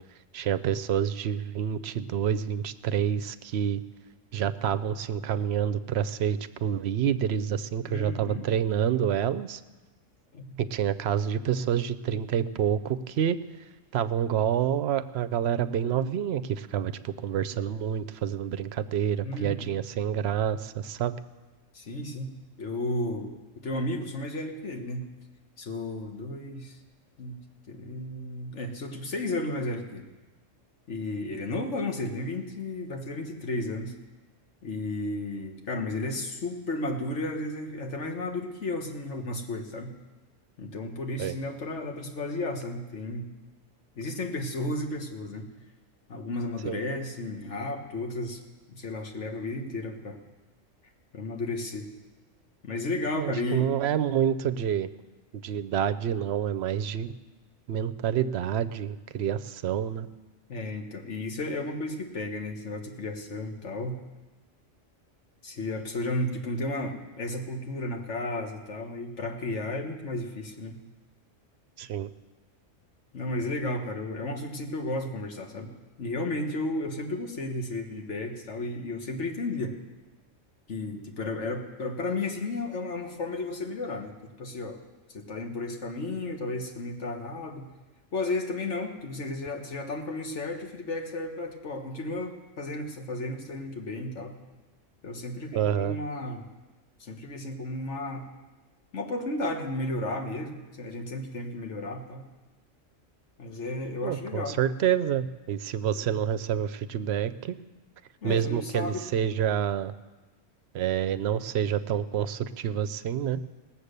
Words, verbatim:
Tinha pessoas de vinte e dois, vinte e três que já estavam se encaminhando para ser tipo líderes, assim, que eu já estava treinando elas. E tinha casos de pessoas de trinta e pouco que estavam igual a, a galera bem novinha, que ficava tipo conversando muito, fazendo brincadeira, Uhum. piadinha sem graça, sabe? Sim, sim. Eu, eu tenho um amigo, sou mais velho que ele, né? Sou dois, vinte e três. É, sou tipo seis anos mais velho que ele. E ele é novão, assim, ele tem vinte, vai fazer vinte e três anos. E, cara, mas ele é super maduro e às vezes é até mais maduro que eu, assim, em algumas coisas, sabe? Então, por isso, assim, Sei. dá pra, dá pra se basear, sabe? Tem, existem pessoas e pessoas, né? Algumas Sim. amadurecem rápido, outras, sei lá, acho que leva a vida inteira pra, pra amadurecer. Mas é legal, cara. Acho que não E, é muito de, de idade, não, é mais de mentalidade, criação, né? é, então, e isso é uma coisa que pega, né? Esse negócio de criação e tal. Se a pessoa já não, tipo, não tem uma, essa cultura na casa e tal, aí pra criar é muito mais difícil, né? Sim. Não, mas é legal, cara. Eu- É um assunto assim, que eu gosto de conversar, sabe? E realmente eu, eu sempre gostei de receber feedbacks e tal, e, e eu sempre entendia que, tipo, era, era, pra pra mim, assim, é uma, é uma forma de você melhorar, né? Tipo assim, ó, você tá indo por esse caminho, talvez esse caminho tá errado. Ou às vezes também não, tipo assim, às vezes você já, você já tá no caminho certo e o feedback serve pra, tipo, ó, continua fazendo o que você tá fazendo, que você tá indo muito bem e tal. Eu sempre vi como Aham. uma, sempre vi assim como uma, uma oportunidade de melhorar mesmo. A gente sempre tem que melhorar, tá? Mas é, eu Pô, acho com legal. certeza. E se você não recebe o feedback, É, você não mesmo que ele sabe. seja, eh, não seja tão construtivo assim, né?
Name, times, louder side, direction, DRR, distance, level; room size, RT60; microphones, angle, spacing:
voice 1, 0.3-3.8 4.3-9.6 10.6-13.4 13.9-21.2 41.2-41.4 46.6-46.8 53.1-54.9 55.3-57.1 57.7-60.1 71.8-72.1 95.5-96.0 104.0-107.6 108.2-109.9 110.7-113.4, right 9 dB, 65° right, 13 dB, 0.8 m, -28 dB
voice 2, 7.9-8.5 10.3-10.6 19.2-19.7 21.7-22.3 22.6-23.3 23.6-25.0 25.6-26.8 27.2-27.4 27.7-30.1 30.9-33.9 34.6-39.9 40.6-43.3 44.0-45.5 46.1-48.4 48.7-50.2 51.1-51.9 52.6-53.7 60.5-64.0 65.4-70.8 73.1-75.7 76.0-79.7 80.7-84.8 85.1-87.6 88.1-94.4 95.0-96.4 97.0-98.3 98.9-102.2 103.4-104.6 108.2-109.0, left 2 dB, 65° left, 3 dB, 1.7 m, -33 dB
19.0 x 7.7 x 6.7 m, 1.2 s
omnidirectional pair, 1.3 m